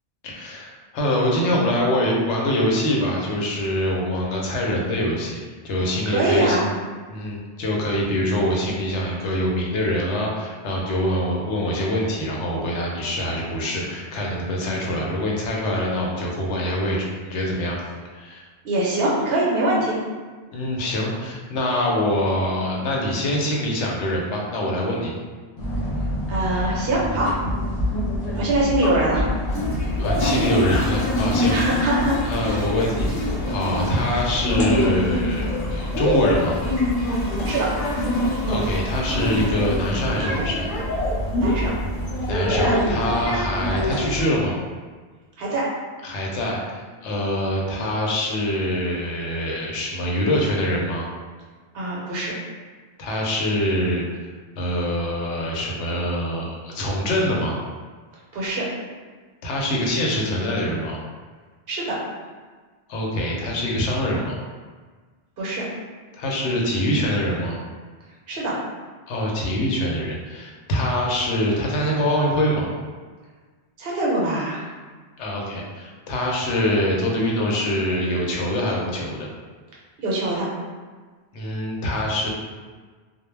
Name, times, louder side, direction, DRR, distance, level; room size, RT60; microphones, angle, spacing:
voice 1, 0.2-6.6 7.1-17.8 18.1-18.5 20.5-25.1 30.0-31.6 32.2-36.6 38.5-40.7 42.3-44.6 46.0-51.1 53.0-54.3 54.6-57.6 59.4-61.0 62.9-64.4 66.1-67.6 69.1-72.7 75.2-79.3 81.3-82.3, left 1 dB, 90° left, -2 dB, 0.9 m, -24 dB
voice 2, 6.1-6.7 18.6-20.0 26.3-27.3 28.4-29.3 31.5-32.1 32.4-32.6 37.5-37.7 41.4-41.7 45.4-45.6 51.7-52.3 58.3-58.6 61.7-61.9 65.4-65.6 68.3-68.5 73.8-74.7 80.0-80.5, right 1 dB, 65° right, -5 dB, 0.9 m, -23 dB
sound 1, 25.6-44.2, left 1 dB, 55° left, 0.9 m, -25 dB
Toilet flush, 29.5-42.3, equal, 35° left, 0.4 m, -31 dB
2.2 x 2.1 x 3.1 m, 1.4 s
omnidirectional pair, 1.1 m